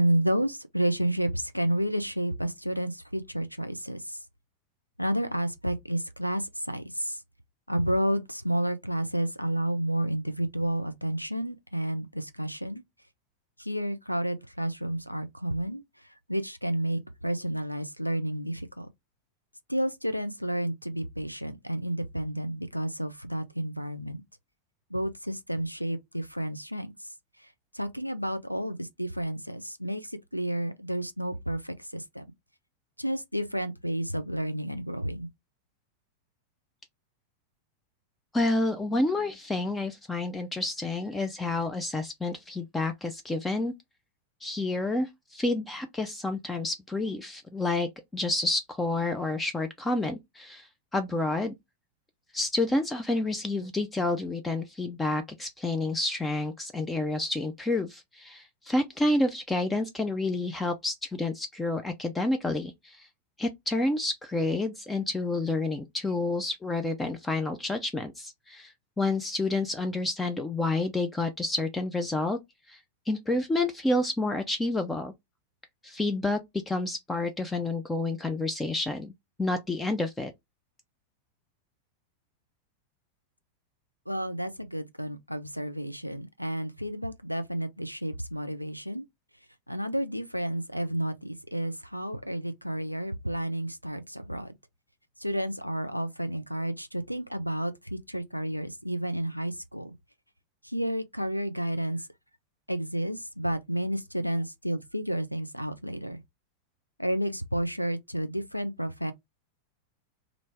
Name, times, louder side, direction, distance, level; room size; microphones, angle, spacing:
voice 1, 0.0-4.2 5.0-7.2 7.7-12.8 13.6-18.9 19.7-24.2 24.9-27.1 27.4-32.3 33.0-35.3 84.1-89.0 89.7-94.5 95.2-99.9 100.6-102.1 102.7-106.2 107.0-109.1, right 1 dB, 90° left, 0.4 m, -31 dB
voice 2, 38.3-43.7 44.4-51.5 52.3-63.1 63.4-72.4 72.7-72.8 73.1-75.1 75.8-76.4 76.7-79.1 79.4-80.3, left 2 dB, 10° left, 0.4 m, -29 dB
3.1 x 2.5 x 3.2 m
figure-of-eight pair, 90°, 0 cm